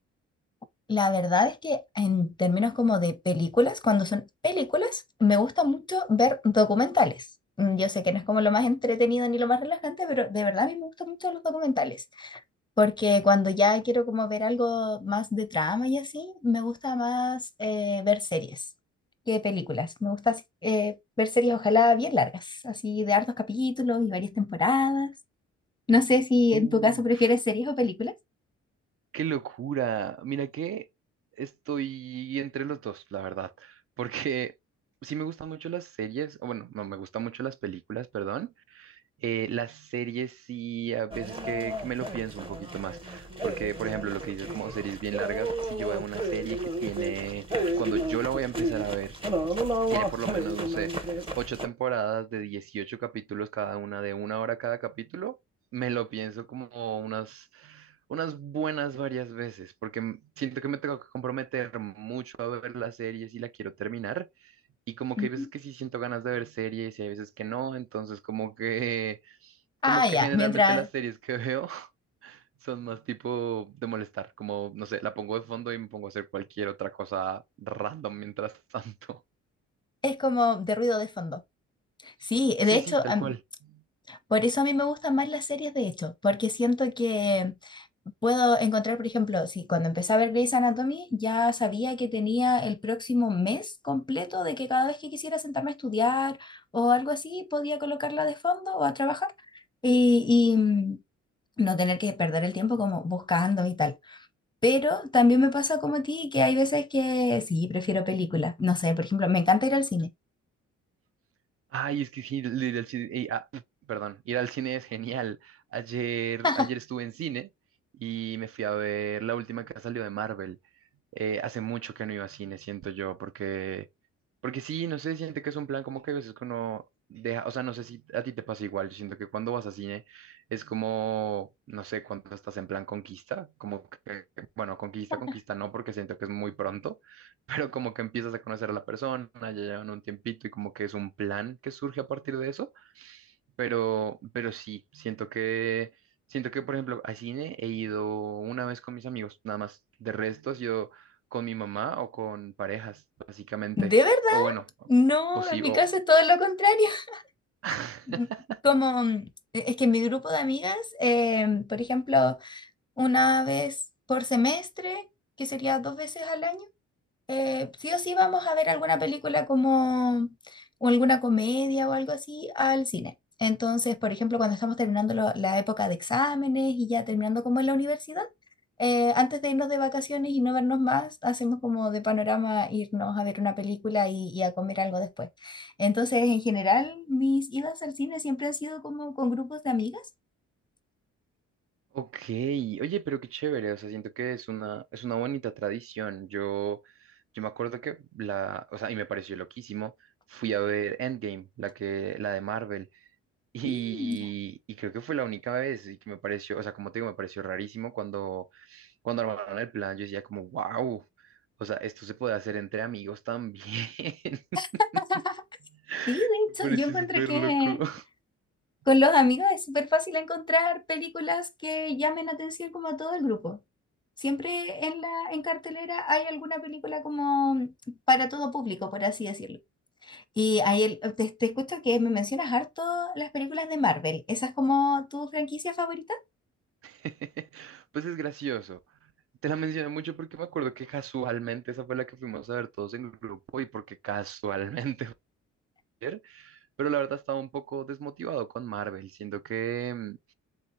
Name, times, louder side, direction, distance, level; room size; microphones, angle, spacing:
voice 1, 0.9-7.3 7.6-12.4 12.8-18.6 19.3-25.2 25.9-28.1 65.2-65.5 69.8-70.9 80.0-81.4 82.0-83.3 84.1-87.8 88.2-99.3 99.8-101.0 101.6-104.2 104.6-110.1 116.4-116.7 153.8-154.5 154.9-157.2 158.1-158.3 158.6-159.3 159.5-162.7 163.0-163.8 164.1-165.0 165.4-166.7 167.3-173.1 173.4-178.3 178.8-190.0 203.6-204.2 214.6-214.7 215.1-215.3 216.1-217.8 218.9-223.6 224.2-229.6 230.1-236.2, left 3 dB, 15° left, 0.6 m, -26 dB
voice 2, 26.5-27.0 29.1-30.9 31.4-34.5 35.0-49.1 49.8-55.4 55.7-64.5 64.9-69.6 69.8-71.9 72.2-79.2 82.6-83.4 83.7-83.8 111.7-113.6 113.9-117.5 118.0-120.6 121.1-123.9 124.4-126.8 127.1-143.3 143.6-145.9 146.3-153.0 153.3-153.9 154.3-154.6 155.4-155.9 157.6-158.6 191.9-196.8 197.3-199.9 200.3-202.9 203.5-211.0 211.6-214.6 215.9-216.3 216.6-218.0 236.8-238.8 239.4-245.1 246.0-250.3, right 10 dB, 50° right, 0.6 m, -33 dB
sound 1, 41.1-51.7, right 1 dB, 15° right, 1.0 m, -32 dB
3.8 x 3.0 x 4.1 m
cardioid pair, 90°, 30 cm